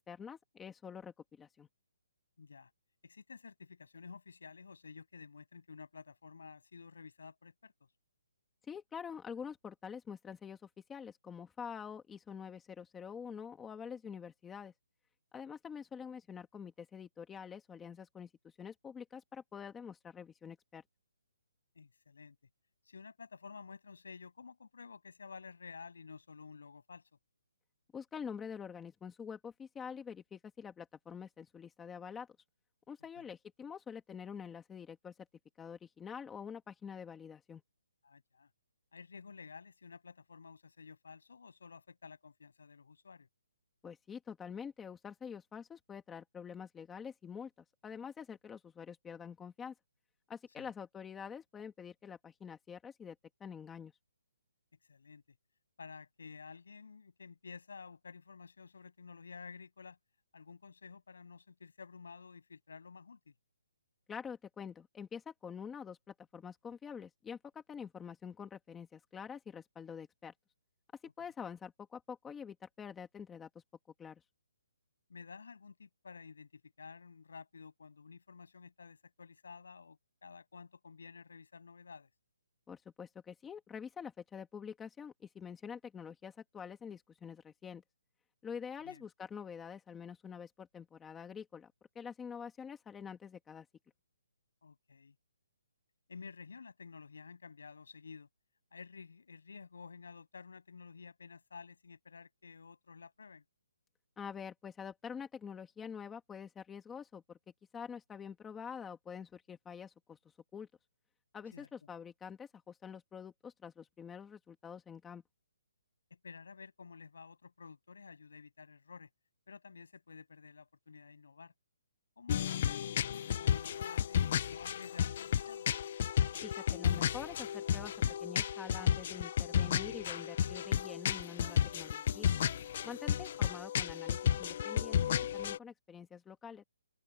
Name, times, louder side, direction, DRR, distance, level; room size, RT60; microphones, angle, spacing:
voice 1, 0.1-1.7 8.7-14.7 15.3-18.3 18.6-20.8 27.9-32.4 32.9-35.1 35.6-37.6 43.8-47.5 47.8-49.7 50.3-53.1 53.4-53.9 64.1-70.3 71.2-73.5 74.0-74.2 82.7-87.8 88.4-93.7 104.2-107.4 107.7-110.2 110.5-110.7 111.3-115.2 126.4-132.3 132.8-136.6, left 7 dB, 5° left, 1.7 m, -46 dB
voice 2, 2.4-2.7 3.0-7.7 21.7-22.4 22.9-27.0 33.2-33.3 38.0-38.5 38.9-43.3 50.6-50.7 54.9-55.2 55.8-60.0 60.3-63.3 75.1-82.1 88.8-89.0 94.6-95.1 96.1-98.3 98.7-103.4 111.5-111.7 116.1-119.1 119.5-121.5 122.2-125.7 133.1-133.3, left 5 dB, 70° left, 7.5 m, -52 dB
sound 1, 122.3-135.6, left 9 dB, 30° left, 0.4 m, -32 dB
open air
hypercardioid pair, 180°, 0 cm